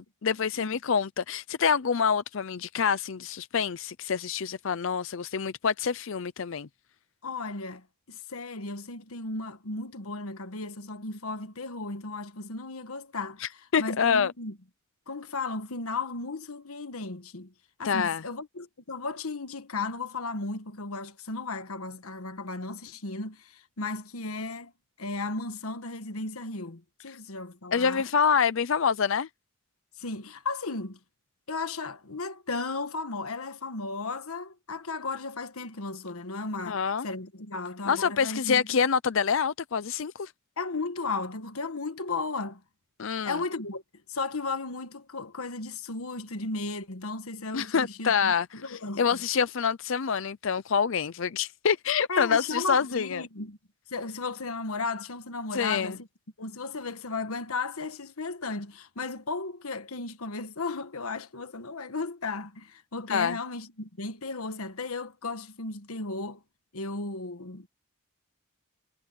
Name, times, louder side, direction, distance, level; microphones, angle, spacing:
voice 1, 0.0-6.7 13.7-14.3 17.8-18.2 27.7-29.3 36.7-37.1 37.9-40.3 43.0-43.4 47.5-48.5 49.0-53.2 55.5-55.9 63.1-63.3, left 6 dB, 65° left, 0.5 m, -26 dB
voice 2, 7.2-14.6 15.1-17.5 17.8-24.7 25.0-28.1 29.9-31.0 31.5-38.8 40.6-42.6 43.2-43.8 44.1-49.2 52.1-53.6 53.9-56.1 56.4-66.4 66.7-67.7, left 3 dB, 80° left, 1.4 m, -35 dB
head